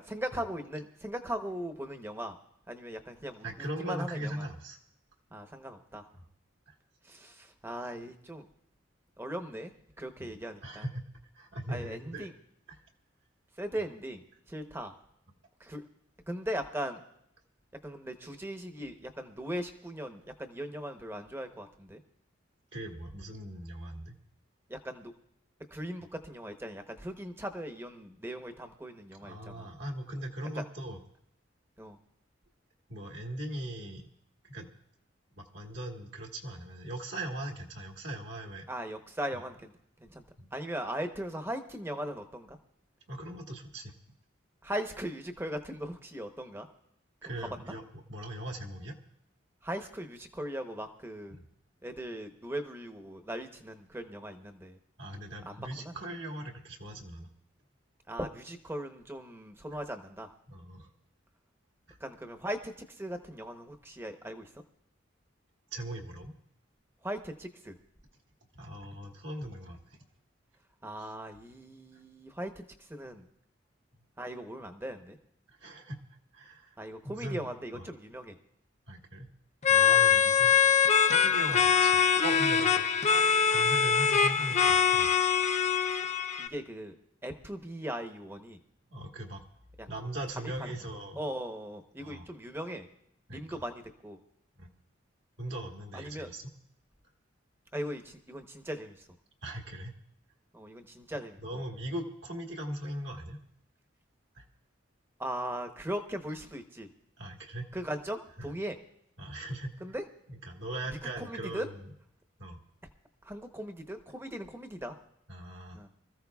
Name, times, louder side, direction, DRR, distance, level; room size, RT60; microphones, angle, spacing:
voice 1, 0.0-2.4 2.7-3.5 3.8-4.3 5.3-6.0 7.0-8.5 9.2-9.7 10.0-10.9 11.7-12.3 13.6-14.2 14.5-14.9 15.6-15.8 16.3-17.0 17.8-22.0 24.7-25.1 25.7-29.7 30.6-30.7 31.8-32.0 38.7-39.7 40.0-40.2 40.5-42.6 44.6-46.7 47.5-47.7 49.6-51.4 51.8-54.8 55.5-55.9 58.1-60.3 62.0-64.5 67.0-67.8 70.8-73.2 74.2-75.2 76.8-78.4 86.4-86.9 87.2-88.6 89.8-89.9 90.4-90.7 91.2-92.9 93.3-94.2 95.9-96.3 97.7-99.1 100.5-101.4 105.2-106.9 107.7-108.8 109.8-110.0 110.9-111.7 113.2-114.9 115.7-115.9, equal, 10° right, 6 dB, 0.9 m, -39 dB
voice 2, 3.4-4.8 6.7-6.8 10.2-10.4 10.6-11.0 11.3-12.3 12.7-12.8 22.7-24.2 29.2-31.0 32.9-34.1 34.5-34.7 35.4-38.6 39.3-39.4 40.4-40.5 43.1-43.9 47.2-47.8 48.1-49.0 51.3-51.4 55.0-57.3 60.5-60.9 61.9-62.0 65.7-66.3 68.5-69.8 75.6-76.0 76.3-76.7 77.0-77.4 77.7-77.9 78.9-79.3 79.7-80.5 80.9-82.9 83.2-85.3 88.9-89.4 89.9-91.2 92.0-92.3 93.3-93.6 94.6-94.7 95.4-96.5 99.4-100.0 101.4-103.4 104.3-104.4 107.2-107.7 108.4-108.5 109.2-109.8 110.3-111.7 112.4-112.6 115.3-115.8, right 1 dB, 65° right, 1 dB, 1.6 m, -40 dB
sound 1, 79.6-86.5, left 7 dB, 35° left, 0.5 m, -23 dB
25.0 x 14.0 x 2.3 m, 0.74 s
head